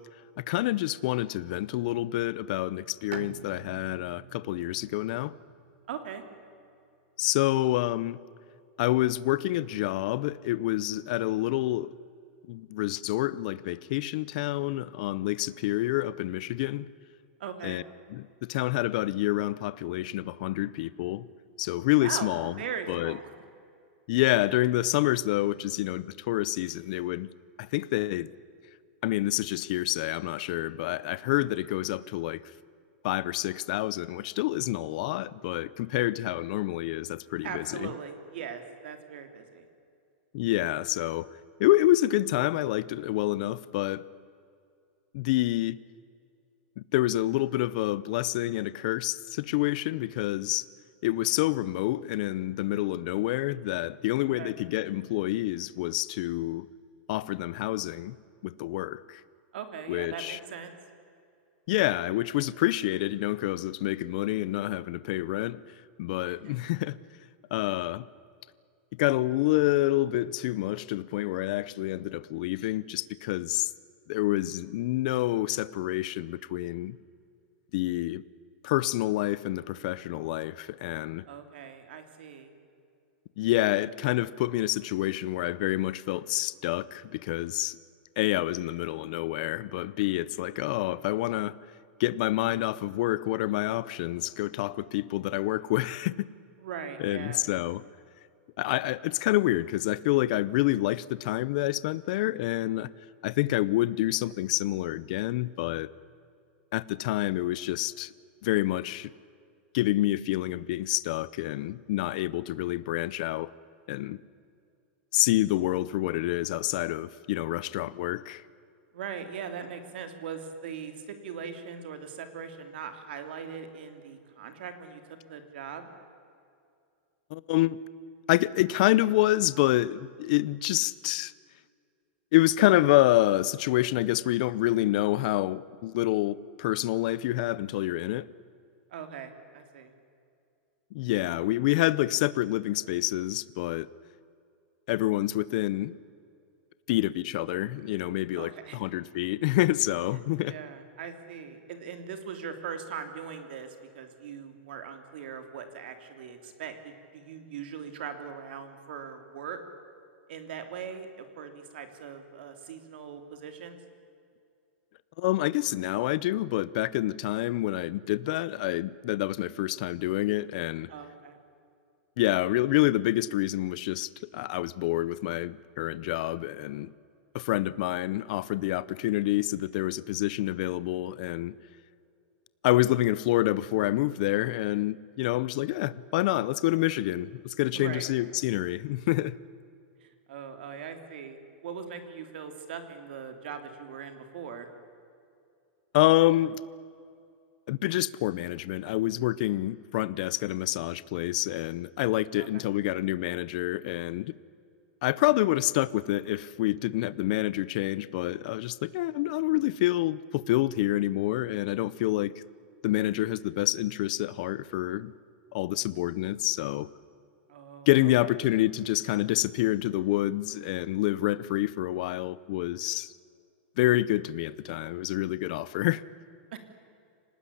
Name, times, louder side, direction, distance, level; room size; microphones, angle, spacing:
voice 1, 0.4-5.4 7.2-8.2 8.8-11.9 12.5-16.9 17.6-17.8 18.1-21.3 21.6-22.6 22.9-23.2 24.1-27.3 27.6-28.3 29.0-32.4 33.0-37.9 40.3-41.3 41.6-44.0 45.1-45.8 46.8-50.6 51.0-56.7 57.1-58.2 58.4-59.2 59.9-60.4 61.7-65.6 66.0-67.0 67.5-68.0 69.0-73.7 74.1-77.0 77.7-78.2 78.6-81.2 83.4-87.8 88.2-91.6 92.0-96.2 97.0-97.8 98.6-102.9 103.2-105.9 106.7-108.1 108.4-109.1 109.7-113.5 113.9-114.2 115.1-118.4 127.3-127.8 128.3-131.3 132.3-138.3 140.9-143.9 144.9-145.9 146.9-150.5 165.2-170.9 172.2-176.9 177.3-181.5 182.6-189.3 195.9-196.6 197.7-204.3 205.0-212.3 212.8-215.1 215.5-216.9 217.9-223.1 223.8-226.0, left 16 dB, 45° left, 0.6 m, -27 dB
Bowed string instrument, 3.1-6.7, right 11 dB, 85° right, 1.0 m, -47 dB
voice 2, 5.9-6.2 17.4-17.8 22.0-22.3 22.6-23.3 37.4-39.6 54.2-54.5 59.5-60.7 66.3-66.6 81.3-82.5 96.6-97.4 118.9-125.9 138.9-139.9 148.4-148.8 150.4-159.6 160.3-163.8 170.9-171.4 187.7-188.0 190.0-194.7 202.4-202.6 217.5-218.3 226.5-226.6, right 7 dB, 65° right, 3.2 m, -40 dB
25.5 x 19.0 x 10.0 m
supercardioid pair, 175°, 6 cm